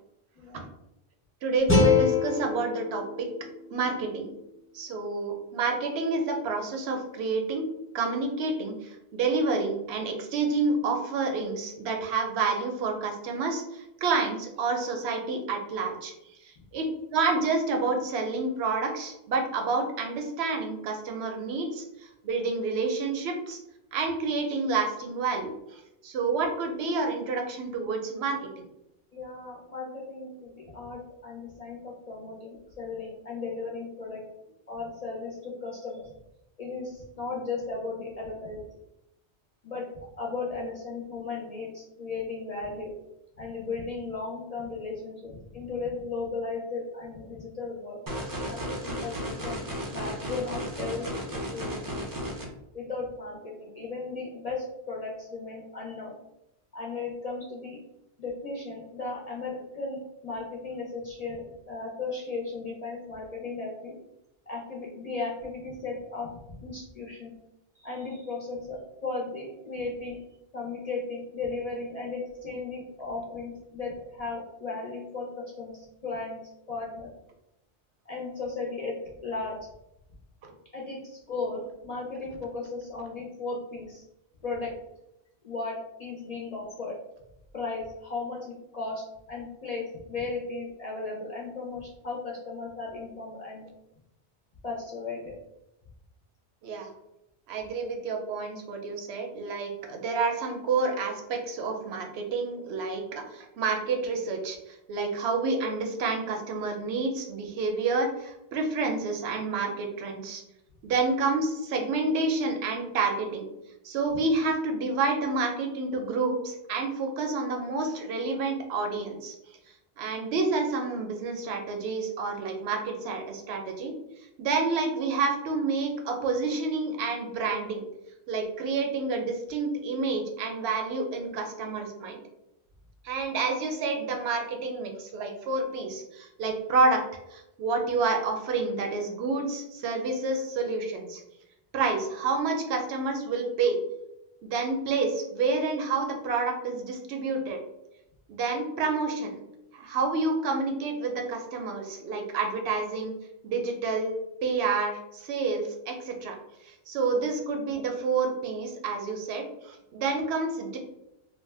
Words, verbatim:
Today we will discuss about the topic marketing. So, marketing is the process of creating, communicating, delivering and exchanging offerings that have value for customers, clients or society at large. It's not just about selling products but about understanding customer needs, building relationships and creating lasting value. So, what could be your introduction towards marketing? Yeah, marketing is the art and the science of promoting, selling, and delivering product or service to customers. It is not just about the advertising, but about understanding human needs, creating value, and building long-term relationships. In today's globalized and digital world, marketing has become the backbone of every successful business. Without marketing, even the best products remain unknown. And when it comes to the definition, the American Marketing Associ- uh, Association defines marketing as the, activi- the activity set of institution and the process for the creating, communicating, delivering, and exchanging offerings that have value for customers, clients, partners, and society at large. At its core, marketing focuses on the four P's: product, what is being offered; price, how much it costs; and place, where it is available; and promotion, how customers are informed and persuaded. Yeah. I agree with your points, what you said. Like, there are some core aspects of marketing, like uh, market research, like how we understand customer needs, behavior, preferences, and market trends. Then comes segmentation and targeting. So, we have to divide the market into groups and focus on the most relevant audience, and these are some business strategies or like market sa- strategy. Then like we have to make a positioning and branding, like creating a distinct image and value in customers mind. And as you said, the marketing mix, like four P's, like product, what you are offering, that is goods, services, solutions; price, how much customers will pay; then place, where and how the product is distributed; then promotion, how you communicate with the customers, like advertising, digital, P R, sales, et cetera. So this could be the four P's as you said. Then comes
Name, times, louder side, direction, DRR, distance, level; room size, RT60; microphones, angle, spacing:
voice 1, 1.4-3.3 3.7-4.3 4.7-7.6 7.9-16.1 16.4-16.9 17.1-23.6 23.9-28.7 80.4-80.5 96.6-96.9 97.5-110.4 110.8-113.5 113.8-119.3 120.0-123.9 124.4-127.8 128.3-132.2 133.0-137.0 137.3-141.2 141.7-143.8 144.4-147.6 148.3-149.4 149.7-153.1 153.4-154.2 154.4-156.4 156.6-160.8, right 3 dB, 75° right, 4 dB, 0.8 m, -29 dB
sound 1, 1.7-4.8, left 4 dB, 15° left, 0.7 m, -26 dB
voice 2, 29.1-34.2 34.7-36.1 36.6-38.6 39.6-39.9 40.2-43.0 43.4-48.0 48.4-49.6 49.9-51.1 51.5-52.0 52.7-56.1 56.7-57.8 58.2-63.9 64.5-66.3 66.6-67.3 67.8-70.2 70.5-76.4 76.7-77.1 78.1-79.6 80.7-84.0 84.4-84.7 85.4-86.9 87.5-93.6 94.6-95.3, left 3 dB, 50° left, -3 dB, 0.5 m, -36 dB
sound 2, 48.1-52.4, equal, 35° right, 0.3 m, -34 dB
2.6 x 2.1 x 3.2 m, 0.86 s
omnidirectional pair, 1.1 m